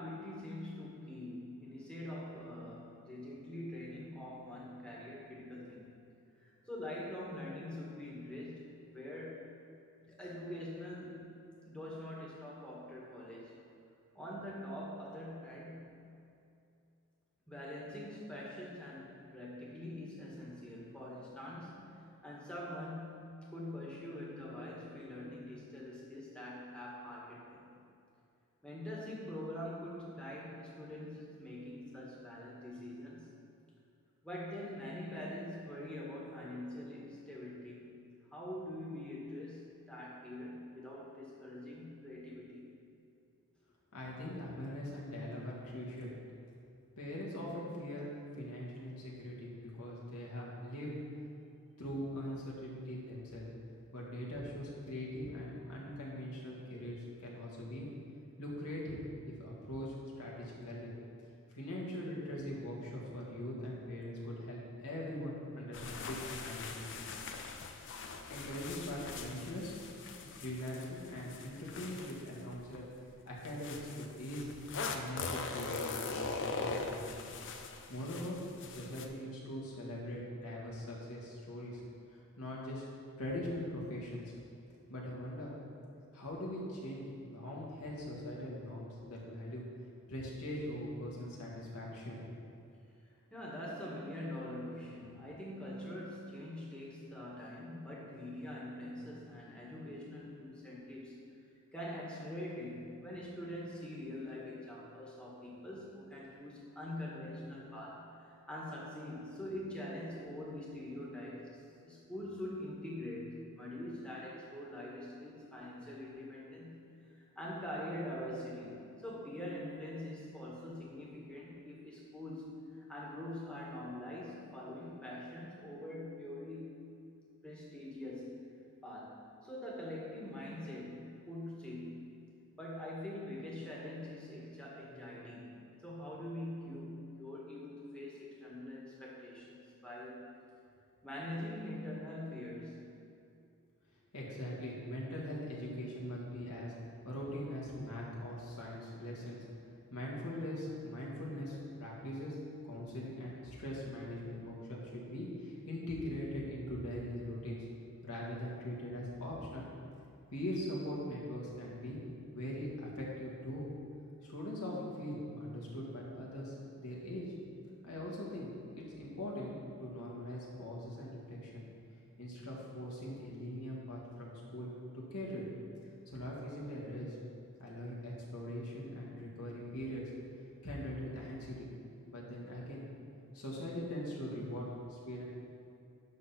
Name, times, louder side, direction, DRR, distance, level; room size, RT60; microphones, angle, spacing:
voice 1, 0.0-5.9 6.4-9.5 10.0-11.4 11.6-13.6 14.1-16.1 17.5-27.7 28.6-33.4 34.2-38.0 38.3-42.6 93.3-101.2 101.7-118.8 119.0-126.9 127.4-128.5 128.8-132.1 132.5-135.5 135.8-140.2 141.0-142.9, left 1 dB, 5° left, -5 dB, 1.7 m, -44 dB
voice 2, 43.9-46.1 47.0-51.0 51.8-53.5 53.9-57.9 58.4-60.9 61.5-66.9 68.3-69.7 70.3-72.8 73.3-74.5 74.9-77.3 77.9-78.4 78.7-81.8 82.1-82.9 83.2-84.3 84.9-85.5 86.1-89.6 90.1-92.3 144.1-146.7 147.0-149.4 149.9-152.4 152.6-157.7 158.0-159.7 160.3-162.0 162.3-163.7 164.2-167.3 167.8-171.7 172.2-175.5 176.1-177.2 177.6-180.0 180.6-181.7 182.1-182.9 183.3-185.2, left 1 dB, 80° left, -4 dB, 2.0 m, -42 dB
sound 1, 65.7-72.8 73.4-79.1, left 4 dB, 55° left, 0.6 m, -41 dB
11.5 x 3.9 x 5.9 m, 2.6 s
head